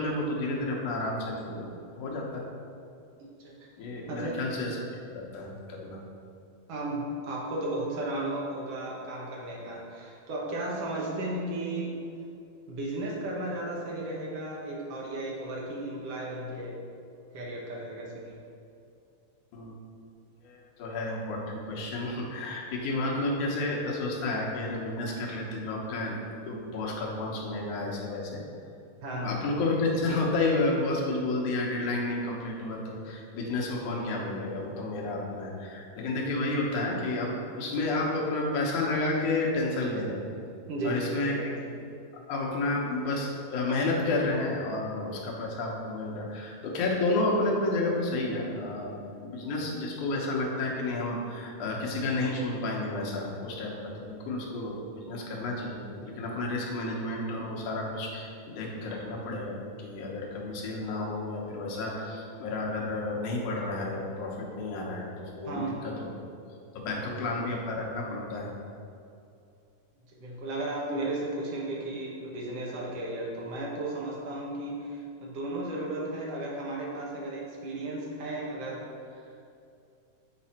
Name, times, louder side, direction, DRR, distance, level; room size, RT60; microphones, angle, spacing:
voice 1, 0.0-1.7 2.0-2.5 3.8-4.8 5.1-6.0 19.5-19.8 20.4-26.2 26.5-28.4 29.2-40.3 40.8-41.6 42.3-66.1 66.8-68.5, left 2 dB, 85° left, -2 dB, 2.5 m, -31 dB
voice 2, 3.2-3.6 4.1-4.4 6.7-11.9 12.7-16.8 17.3-18.3 29.0-29.3 40.7-41.5 65.5-65.8 66.9-67.3 70.1-78.8 79.1-79.2, right 1 dB, 60° right, -3 dB, 2.0 m, -34 dB
8.7 x 4.2 x 4.3 m, 2.5 s
omnidirectional pair, 3.4 m